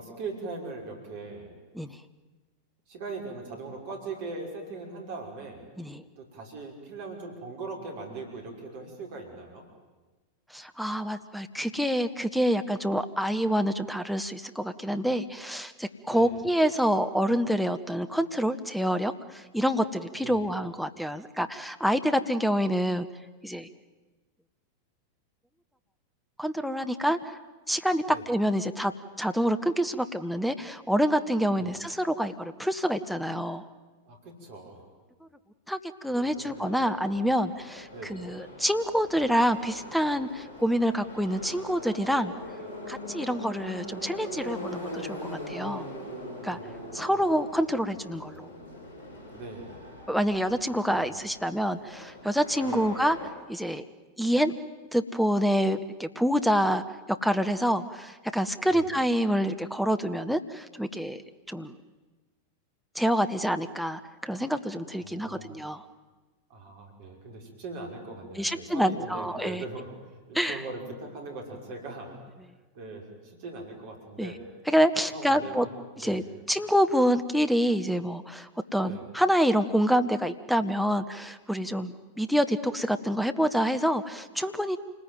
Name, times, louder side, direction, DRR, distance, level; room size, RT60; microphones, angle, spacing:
voice 1, 0.0-1.5 2.9-5.6 6.2-9.7 16.1-16.4 20.2-20.5 28.1-28.2 31.6-31.7 34.1-34.9 36.1-36.7 37.9-38.2 46.5-47.2 49.3-49.8 51.0-51.2 52.6-52.9 58.7-58.9 65.0-65.6 66.5-69.9 70.3-72.2 72.7-74.5 75.1-75.7 76.0-76.4 78.8-79.0, right 3 dB, 50° right, 2 dB, 5.8 m, -40 dB
voice 2, 10.5-23.1 23.4-23.7 26.4-27.4 27.7-28.9 29.2-33.7 35.7-42.3 42.9-45.9 46.4-46.6 46.9-48.5 50.1-53.2 53.5-53.8 54.2-54.5 54.9-61.2 61.5-61.8 62.9-65.8 68.4-69.6 70.3-70.6 74.2-74.3 74.7-75.6 76.0-76.2 76.5-84.8, equal, ahead, 10 dB, 1.2 m, -27 dB
Subway metro underground, 36.2-53.3, left 1 dB, 80° right, 7.5 m, -41 dB
28.0 x 20.0 x 9.3 m, 1.2 s
figure-of-eight pair, 90°, 0 cm